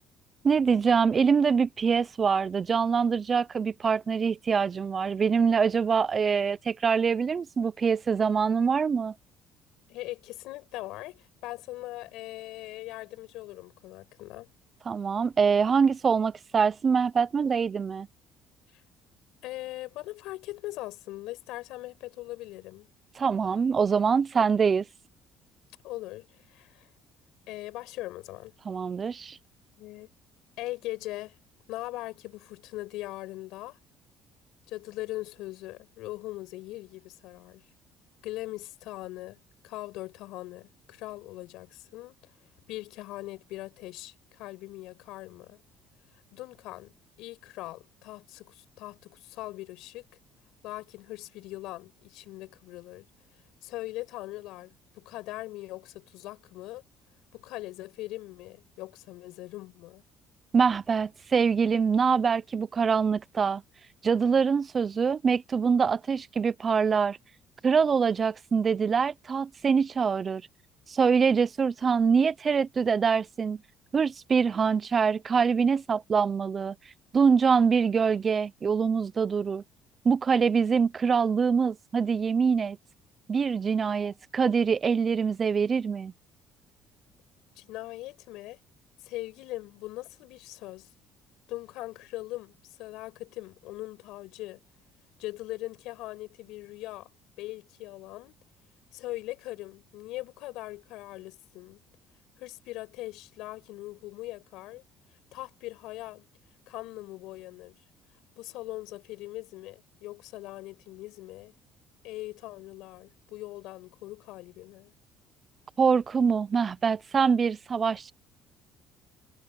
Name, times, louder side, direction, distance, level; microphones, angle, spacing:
voice 1, 0.4-9.1 14.9-18.1 23.2-24.9 28.7-29.4 60.5-63.6 64.0-67.2 67.6-70.4 70.9-73.6 73.9-76.8 77.1-79.6 80.0-82.8 83.3-86.1 115.8-118.1, right 6 dB, 35° right, 0.6 m, -24 dB
voice 2, 9.9-14.5 18.7-18.8 19.4-22.9 25.8-26.9 27.5-28.6 29.8-30.1 30.6-31.4 31.7-33.8 34.7-37.6 38.2-42.2 42.7-45.6 46.1-50.1 50.6-53.1 53.6-56.8 57.3-60.0 87.5-88.6 89.0-90.9 91.5-94.6 95.2-97.1 97.4-98.4 98.9-101.8 102.4-104.8 105.3-106.3 106.7-107.8 108.4-111.5 112.0-114.9, left 18 dB, 80° left, 6.8 m, -40 dB
cardioid pair, 100°, 0 cm